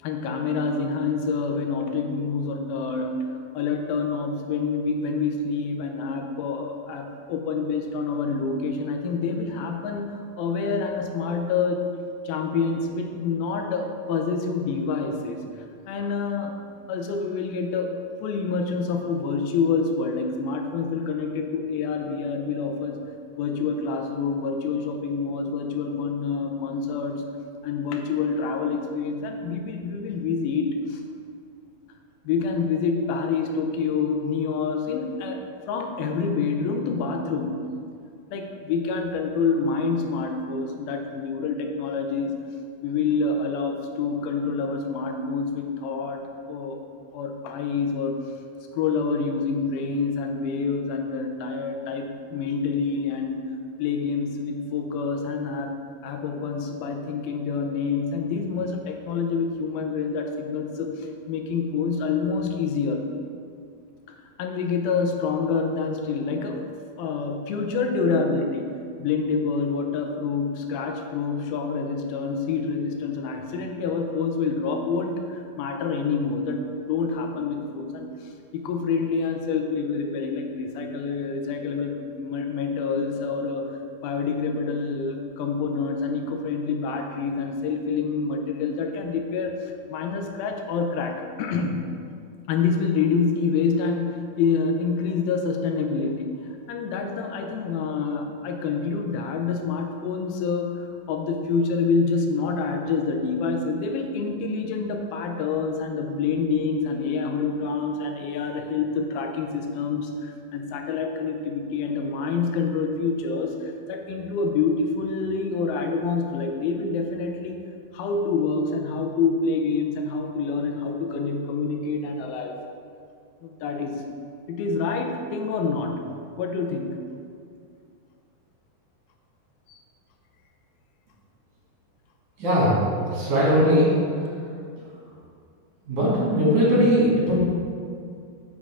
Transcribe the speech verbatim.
and cameras enhance uh, when object moves or uh, alert turn offs when we when we sleep and app uh, app open based on our location. I think they will happen aware and smart uh, champions with not uh, possessive devices. And uh, also we will get the full immersions of a virtual world, like smartphones will connect it to AR VR, will offers virtual classroom, virtual shopping malls, virtual con- uh, concerts, and virtual travel experience. And we will we will visit we can visit Paris, Tokyo, New York in, uh, from every bedroom to bathroom. Like we can control mind smartphones, that neural technologies we will uh, allow us to control our smartphones with thought or, or eyes, or scroll our using brains and waves, and uh, type, type mentally and play games with focus, and app, app opens by thinking their names. And these merge of technology with human brains that signals uh, making phones almost easier, and we get a stronger than steel, like a uh, future durability, blendable, waterproof, scratch proof, shock resistance, heat resistance, and accidentally our phones will drop won't matter anymore. That don't happen with phones. And eco-friendly and self-repairing, like recyclable recyclable me- metals, or uh, biodegradable components, and eco-friendly batteries, and self-healing materials that can repair minor scratch or crack. And this will reduce e-waste and uh, increase the sustainability. And that's the, I think, uh, I conclude that the smartphones uh, of the future will just not adjust the devices, they will intelligent the patterns and the blendings and AI holograms and AR health tracking systems and satellite connectivity and the minds control futures that into a beautifully or advanced. Like they will definitely how to works and how to play games and how to learn and how to connect, communicate and alive. That is, it is right thing or not? What do you think? Yeah, that's right only. But everybody,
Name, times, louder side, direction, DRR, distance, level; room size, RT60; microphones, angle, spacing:
voice 1, 0.0-3.2 3.5-10.1 10.4-11.9 12.2-15.4 15.9-16.5 16.9-17.9 18.2-23.0 23.4-27.2 27.6-31.0 32.3-37.6 38.3-42.3 42.8-46.8 47.1-48.2 48.7-53.4 53.8-55.7 56.0-63.0 64.1-66.6 67.0-83.7 84.0-91.8 92.5-96.3 96.7-117.6 117.9-122.6 123.4-124.0 124.5-126.0 126.4-127.0 129.7-129.8, left 5 dB, 85° left, 4 dB, 2.5 m, -27 dB
voice 2, 132.4-133.9 134.2-134.3 135.9-137.4, equal, 60° right, -7 dB, 3.2 m, -20 dB
6.6 x 5.2 x 4.9 m, 2.3 s
omnidirectional pair, 4.2 m